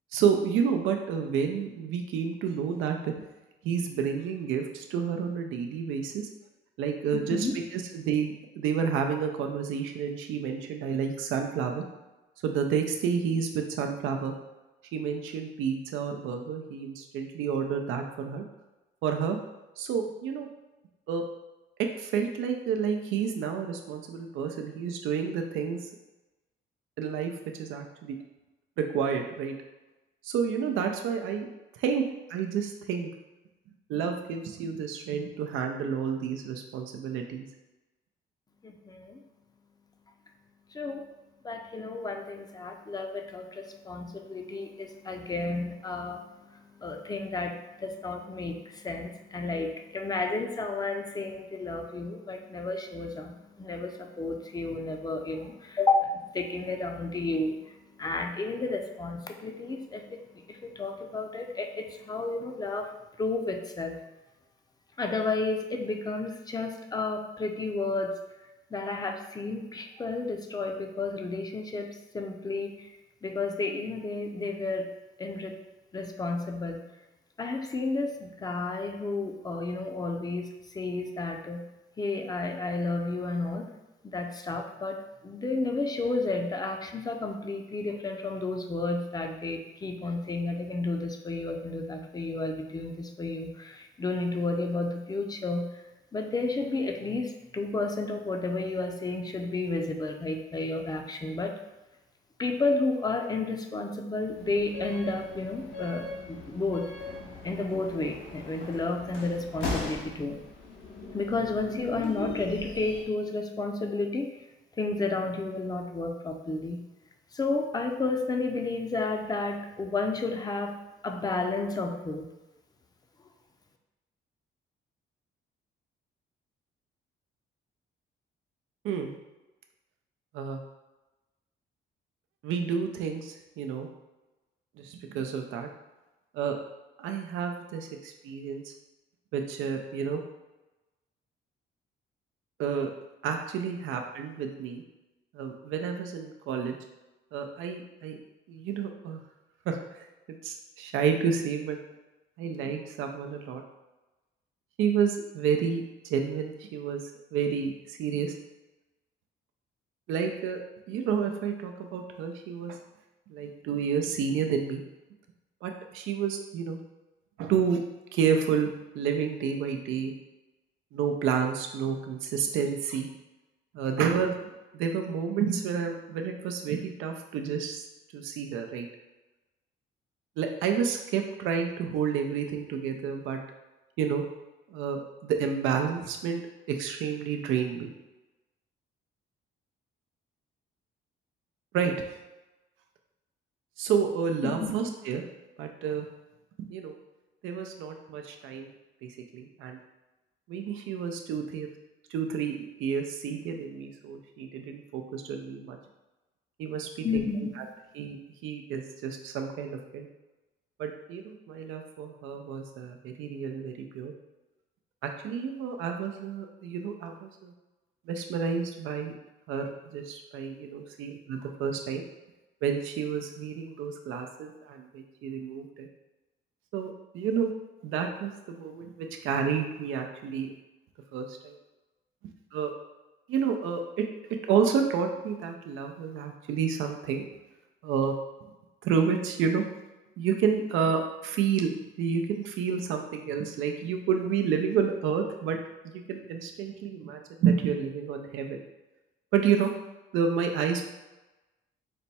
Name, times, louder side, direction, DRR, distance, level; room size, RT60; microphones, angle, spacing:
voice 1, 0.1-3.1 3.6-6.3 6.8-11.8 12.4-14.3 14.9-18.4 19.0-19.4 19.8-20.5 21.1-21.3 22.0-25.9 27.0-28.2 28.8-29.6 30.2-31.5 31.7-32.0 32.3-33.1 33.9-37.5 128.8-129.2 130.3-130.6 132.4-133.9 134.8-135.7 136.3-136.6 137.0-138.7 139.3-140.2 142.6-142.9 143.2-144.8 145.3-146.8 147.3-148.2 148.5-149.2 149.7-151.8 152.4-153.6 154.8-157.0 157.3-158.4 160.1-160.6 160.9-162.8 163.3-164.8 165.6-166.8 167.4-167.8 168.1-170.1 170.9-173.1 173.7-174.3 174.7-177.8 178.1-178.9 180.4-183.4 184.0-184.2 184.7-187.9 191.7-191.9 193.8-195.2 195.6-196.1 196.6-196.9 197.4-198.7 199.0-199.8 200.5-201.7 202.1-205.8 206.6-207.2 207.6-207.7 207.9-210.1 210.8-214.1 215.0-217.5 218.1-219.1 219.5-222.0 222.6-225.9 226.7-227.5 227.8-230.5 231.1-231.5 232.5-232.7 233.3-233.8 234.5-237.2 237.8-238.2 238.8-239.6 240.2-241.7 242.0-245.6 245.9-248.6 249.3-249.7 250.1-250.8, right 7 dB, 85° right, 4 dB, 0.4 m, -30 dB
voice 2, 7.1-7.5 38.6-39.2 40.7-41.0 41.4-62.9 63.2-64.0 65.0-68.1 68.7-71.9 72.1-72.9 73.2-74.9 75.2-75.6 75.9-76.8 77.4-81.6 82.0-83.7 84.0-85.0 85.2-95.8 96.1-101.5 102.4-106.9 107.4-110.4 111.1-114.3 114.8-116.8 117.3-120.8 121.0-122.3 194.4-194.7 207.0-207.5, left 3 dB, 20° left, 4 dB, 0.5 m, -32 dB
sound 1, 104.2-113.0, left 3 dB, 70° left, 0.9 m, -38 dB
4.2 x 2.2 x 4.1 m, 1.1 s
cardioid pair, 90°, 20 cm